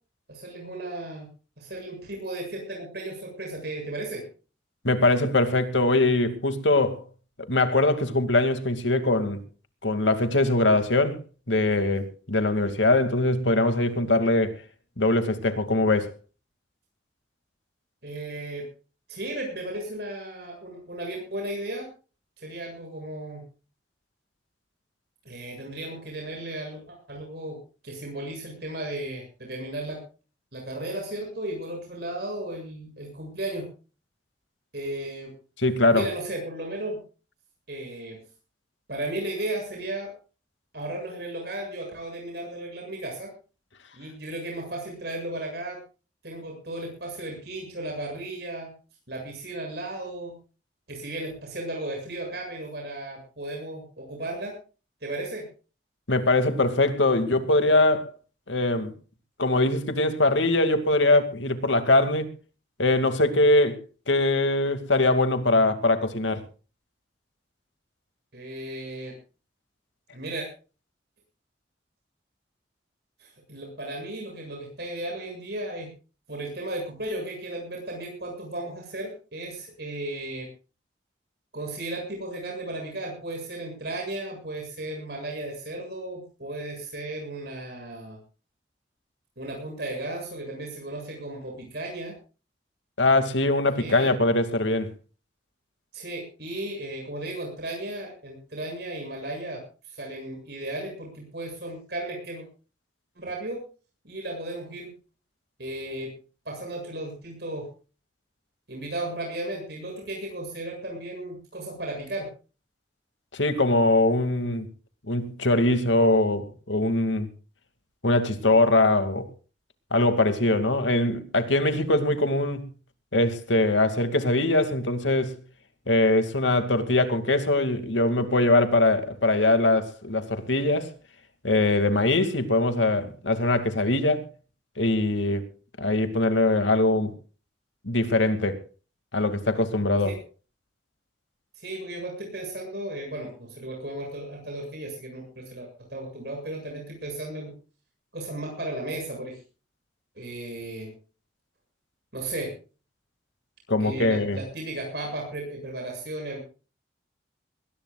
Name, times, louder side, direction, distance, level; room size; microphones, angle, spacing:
voice 1, 0.3-1.3 1.6-4.2 18.0-18.7 19.1-21.9 22.4-23.4 25.2-27.6 27.8-30.0 30.5-33.7 34.7-35.3 35.9-37.0 37.7-38.2 38.9-40.1 40.7-43.3 43.9-45.8 46.2-48.7 49.1-50.3 50.9-54.5 55.0-55.5 68.3-69.2 70.1-70.5 73.2-75.9 76.3-80.5 81.5-88.2 89.4-92.1 93.7-94.1 95.9-102.4 103.2-103.6 104.0-104.9 105.6-106.1 106.5-107.7 108.7-112.3 140.0-140.2 141.6-147.5 148.1-149.4 150.2-150.9 152.1-152.5 153.8-156.4, right 1 dB, 60° right, 7.3 m, -35 dB
voice 2, 4.8-7.0 7.5-9.4 9.8-11.2 11.5-14.6 15.0-16.1 35.6-36.1 56.1-58.1 58.5-58.9 59.4-62.3 62.8-63.8 64.1-66.4 93.0-94.9 113.3-114.7 115.1-117.3 118.0-119.3 119.9-122.7 123.1-125.4 125.9-130.9 131.4-134.3 134.8-135.5 135.8-137.1 137.8-138.6 139.1-140.1 153.7-154.4, left 2 dB, 90° left, 2.4 m, -22 dB
21.5 x 19.0 x 2.4 m
head